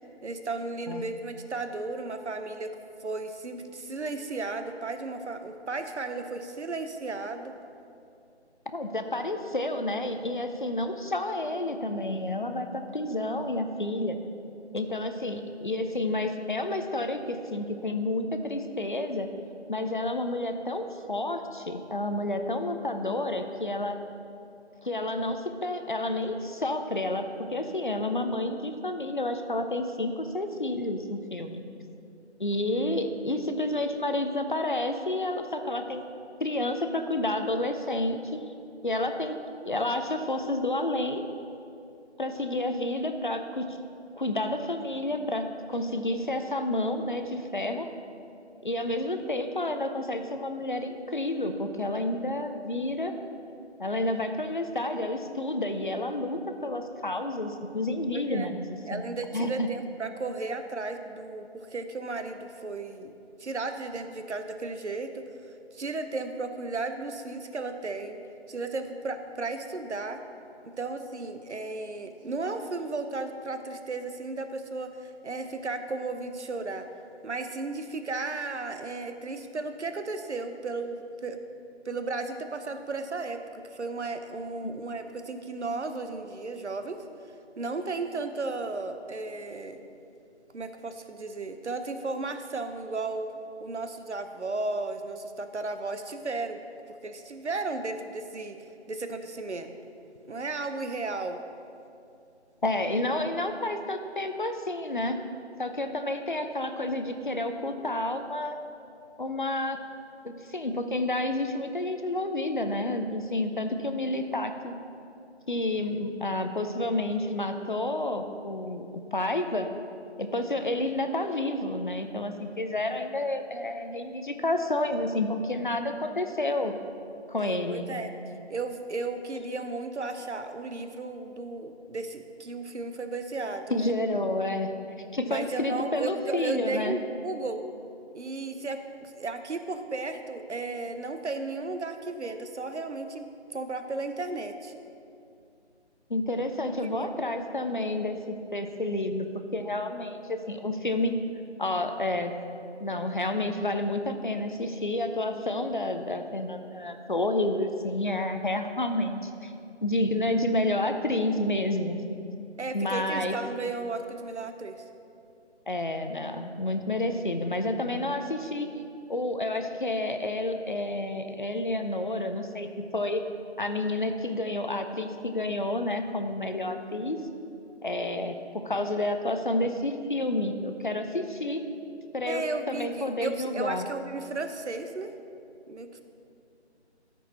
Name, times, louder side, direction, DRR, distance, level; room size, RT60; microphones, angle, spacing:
voice 1, 0.2-2.7 3.0-7.5 58.1-58.5 58.9-63.1 63.4-65.2 65.7-68.2 68.5-70.2 70.6-76.9 77.2-81.4 81.8-87.0 87.6-89.8 90.5-93.3 93.6-96.6 96.9-99.7 100.3-101.4 127.4-128.1 128.5-133.9 135.2-137.6 138.1-144.7 147.0-147.4 162.6-164.8 182.2-185.1 185.7-186.0, right 3 dB, 80° right, 8 dB, 0.8 m, -34 dB
voice 2, 8.7-14.2 14.7-19.3 19.7-24.0 24.8-31.6 32.4-36.0 36.4-38.2 38.8-39.3 39.7-41.2 42.2-43.8 44.2-47.9 48.6-53.1 53.8-59.0 59.3-59.7 102.6-105.2 105.6-108.6 109.2-109.8 110.2-114.7 115.5-119.7 120.2-126.7 127.3-127.8 133.7-134.7 135.1-137.0 146.1-149.3 149.5-151.1 151.6-152.3 152.8-159.5 159.8-162.0 162.7-163.3 165.7-168.7 169.1-172.7 172.9-173.2 173.6-177.2 177.8-181.6 182.1-183.9, left 1 dB, 45° left, 7 dB, 0.5 m, -30 dB
13.5 x 4.6 x 4.1 m, 2.6 s
figure-of-eight pair, 165°, 34 cm